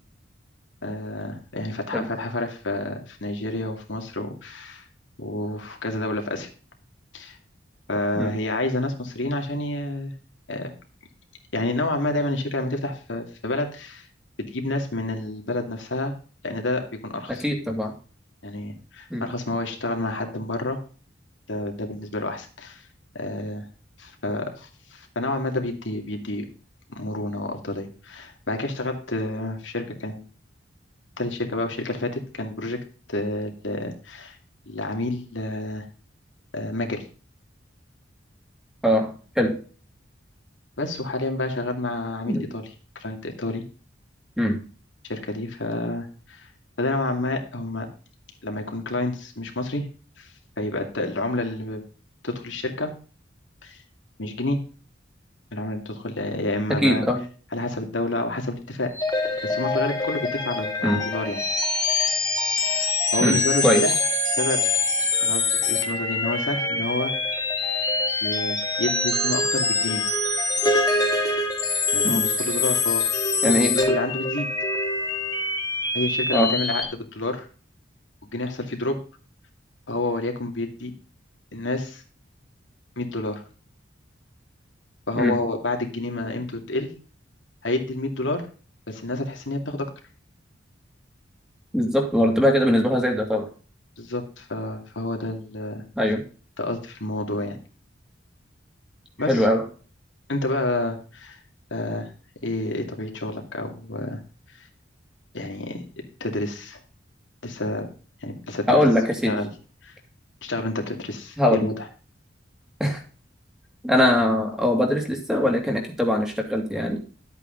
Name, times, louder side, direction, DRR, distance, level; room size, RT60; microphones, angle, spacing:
voice 1, 0.8-4.9 5.2-6.5 7.1-7.4 7.9-10.1 10.5-10.7 11.5-14.1 14.4-16.1 16.4-17.5 18.4-20.8 21.5-22.9 23.1-23.7 24.0-26.5 26.9-30.3 31.2-32.8 33.1-34.4 34.7-35.9 36.5-37.0 40.8-42.7 42.9-43.6 45.0-46.5 46.8-47.9 48.4-49.9 50.2-50.3 50.6-51.8 52.2-52.9 53.6-53.8 54.2-54.6 55.5-57.0 57.5-58.9 59.4-61.4 62.6-64.0 64.4-64.6 65.2-67.1 68.2-70.0 71.9-73.0 73.5-73.6 73.8-74.5 75.9-77.5 78.3-79.0 79.9-80.9 81.5-82.0 83.0-83.4 85.1-86.9 87.6-88.4 88.9-89.9 94.0-95.8 96.6-97.6 99.2-99.5 100.3-101.4 101.7-102.1 102.4-104.2 105.3-105.8 106.2-106.8 107.4-107.9 108.2-108.9 109.3-109.5 109.8-109.9 110.4-111.9, left 2 dB, 80° left, 4 dB, 2.4 m, -29 dB
voice 2, 17.3-17.9 19.1-19.2 38.8-39.6 42.3-42.5 44.4-44.6 56.7-57.2 60.8-61.0 63.2-63.9 72.0-72.3 73.4-73.8 76.3-76.5 85.2-85.4 91.7-93.5 96.0-96.2 99.3-99.6 108.7-109.4 111.4-111.7 112.8-113.0 113.8-117.0, left 1 dB, 5° right, 2 dB, 2.5 m, -21 dB
sound 1, 58.9-76.8, left 3 dB, 20° left, 2.4 m, -24 dB
12.5 x 8.4 x 3.9 m, 0.37 s
head